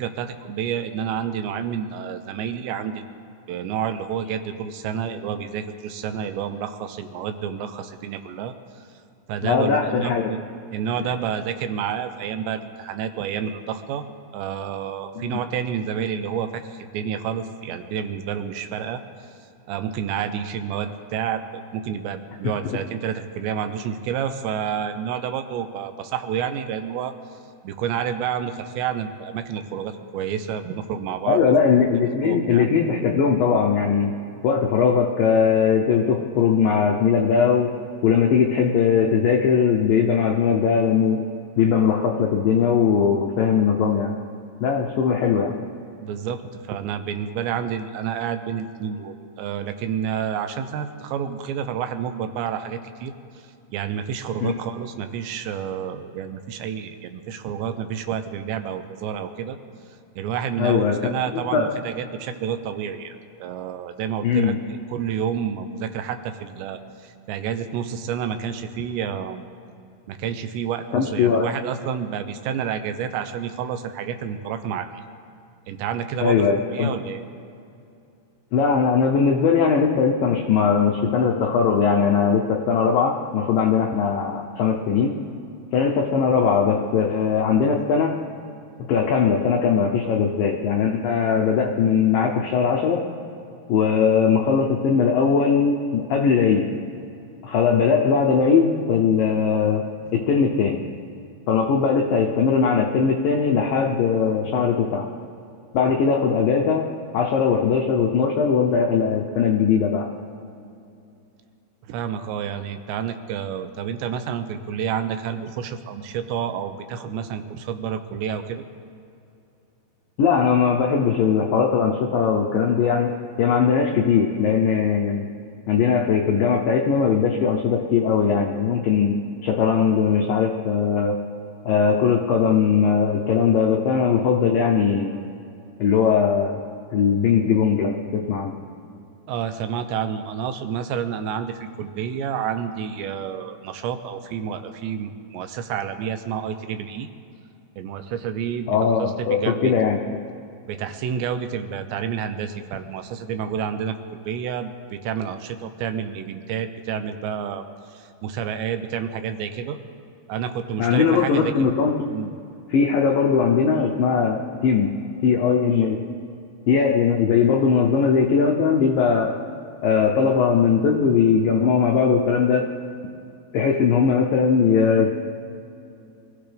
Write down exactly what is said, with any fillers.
بتاعة الكلية إن أنا عندي نوعين من آه، زمايلي، عندي نوع اللي هو جاد طول السنة، اللي هو بيذاكر طول السنة، اللي هو ملخص المواد وملخص الدنيا كلها. فده اه، ده بال- احسن النوع حاجه. النوع ده بذاكر معاه في أيام بقى الامتحانات وأيام الضغطة. آه في نوع تاني من زمايلي اللي هو فاكك الدنيا خالص، يعني الدنيا بالنسبة له مش فارقة. آه ممكن عادي يشيل مواد بتاع، ممكن يبقى بيقعد سنتين ثلاثة في الكلية ما عندوش مشكلة. فالنوع ده برضه ب- بصاحبه، يعني لأن هو بيكون عارف بقى، عنده خلفية عن أماكن الخروجات الكويسة، بنخرج مع بعض ايوه، لا كل أسبوع الاثنين بتاع. الاثنين تحتاج لهم طبعا، يعني في وقت فراغك آه، تخرج مع زميلك ده و... ولما تيجي تحب تذاكر بيبقى مع زميلك ده، لانه بيبقى ملخص لك الدنيا وفاهم النظام يعني. لا الشغل حلو يعني. بالظبط. فأنا بالنسبة لي عندي أنا قاعد بين الاتنين دول. آه لكن آه عشان سنة التخرج وكده، فالواحد مجبر بقى على حاجات كتير. يعني مفيش خروجات خالص، مفيش آه يعني مفيش أي يعني مفيش خروجات، مفيش وقت للعب أو الهزار أو كده. الواحد من أول ايوه لا السنة طبعا انت. واخدها جد بشكل غير طبيعي، يعني آه زي ما قلت لك، امم كل يوم مذاكرة. حتى في ال- في أجازة نص السنة ما كانش فيه آه ما كانش فيه وقت كانش أصلا. في يعني وقت. الواحد أصلا بقى بيستنى الأجازات عشان يخلص الحاجات المتراكمة عليه. أنت عندك كده برضه ايوه في الكلية ايوه. ولا إيه؟ لا انا انا بالنسبه لي يعني لسه لسه مش ما مش في سنه التخرج، يعني انا لسه في سنه رابعه. المفروض عندنا احنا خمس سنين، فانا لسه في سنه رابعه. بس آه، عندنا السنه كامله، سنه كامله مفيش اجازات. يعني انا بدات من معاكم في شهر عشرة ومخلص الترم الاول قبل العيد. خلاص بدات بعد العيد ال- آه، الترم الثاني. فالمفروض بقى لسه هيستمر معانا الترم الثاني لحد آه، شهر تسعة. بعد كده اخد اجازه عشرة و11 و12 وابدا السنه الجديده بقى. فاهمك. اه يعني انت عندك آه، طب انت مثلا في الكلية عندك، هل بتخش في أنشطة او بتاخد مثلا كورسات بره الكلية او كده؟ لا انا ما بحبش الحوارات الانشطه والكلام دي، يعني هي ما عندناش كتير، لان عندنا في في الجامعه بتاعتنا ما بيبقاش في انشطه كتير قوي. يعني ممكن شطرنج، مش عارف آه، آه، كره قدم، آه، الكلام ده. بس انا بفضل يعني اللي هو البينج بونج، لو تسمع عنه. اه سمعت عنه. انا اقصد مثلا انا عندي في الكلية عندي آه، نشاط، او في مؤ- في مؤسسة عالمية اسمها اي تريبل اي. المؤسسة دي بتختص اه بج- اقصد كده بت- يعني. بتحسين جودة التعليم الهندسي. فالمؤسسة دي موجودة عندنا في الكلية، بتعمل أنشطة، بتعمل إيفنتات، بتعمل بقى مسابقات، بتعمل حاجات زي كده. أنا كنت مشترك عندنا في برضو حاجة زي نفس كده. النظام. في حاجه برضو عندنا اسمها تيم، تي اي ام. هي يعني زي برضه منظمه زي كده، مثلا بيبقى آه، طلبه من طب بيجمعوا مع بعض والكلام ده، بحيث ان هم مثلا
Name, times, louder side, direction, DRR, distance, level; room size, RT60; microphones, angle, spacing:
voice 1, 0.0-3.1 3.5-8.5 9.3-14.1 14.3-19.0 19.7-27.1 27.6-31.4 32.2-32.7 46.0-53.1 53.7-59.6 60.2-64.5 64.9-69.4 70.1-74.9 75.7-76.4 76.7-77.2 111.9-118.6 139.3-147.1 147.8-149.7 150.7-154.0 154.2-157.6 157.9-159.8 160.3-161.5 162.1-162.3, right 8 dB, 80° right, 8 dB, 3.0 m, -29 dB
voice 2, 9.4-10.3 15.2-15.4 22.4-22.5 31.3-34.1 34.4-37.7 38.0-41.2 41.6-44.1 44.6-45.5 54.4-54.5 60.6-61.0 61.3-61.7 64.2-64.6 70.9-71.5 76.2-76.9 78.5-85.2 85.7-88.2 88.9-93.0 93.7-96.7 97.4-99.8 100.1-100.8 101.5-105.1 105.7-106.9 107.1-110.1 120.2-123.1 123.4-125.3 125.7-129.2 129.4-131.2 131.7-135.2 135.8-136.6 136.9-138.6 148.7-150.0 160.8-162.2 162.7-164.9 165.2-166.0 166.7-169.5 169.8-172.7 173.5-175.1, left 6 dB, 85° left, 1 dB, 2.0 m, -20 dB
25.5 x 15.5 x 3.4 m, 2.6 s
omnidirectional pair, 5.1 m